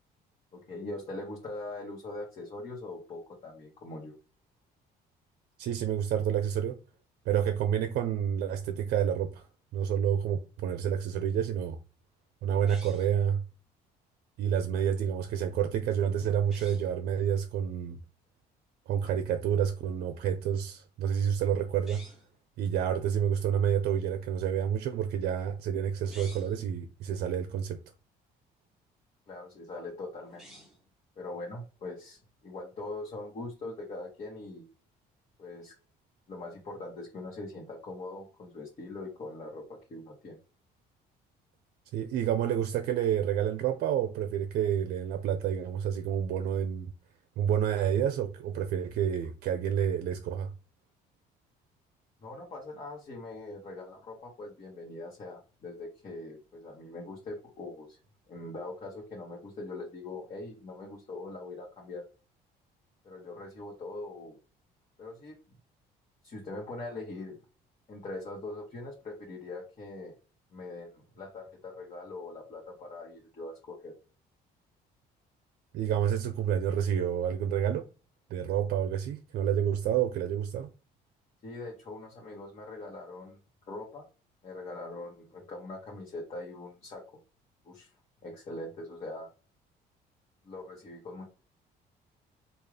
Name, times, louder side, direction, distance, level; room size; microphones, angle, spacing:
voice 1, 0.5-4.1 29.3-30.4 31.2-32.2 32.4-34.6 35.4-35.7 36.3-40.4 52.2-58.0 58.3-62.0 63.0-64.4 65.0-65.4 66.2-67.4 67.9-70.1 70.5-73.9 81.4-83.4 83.7-84.0 84.4-87.0 87.6-87.9 88.2-89.3 90.4-91.3, left 2 dB, 40° left, 1.1 m, -42 dB
voice 2, 5.6-6.8 7.3-9.5 9.7-11.8 12.4-13.4 14.4-18.0 18.9-22.0 22.6-27.8 41.9-46.9 47.4-50.5 75.7-77.9 78.3-80.7, right 9 dB, 70° right, 0.5 m, -29 dB
sound 1, 12.6-13.2 16.4-16.9 21.7-22.3 25.9-26.6 30.2-30.9, equal, ahead, 1.1 m, -52 dB
3.5 x 2.4 x 3.2 m
cardioid pair, 110°, 17 cm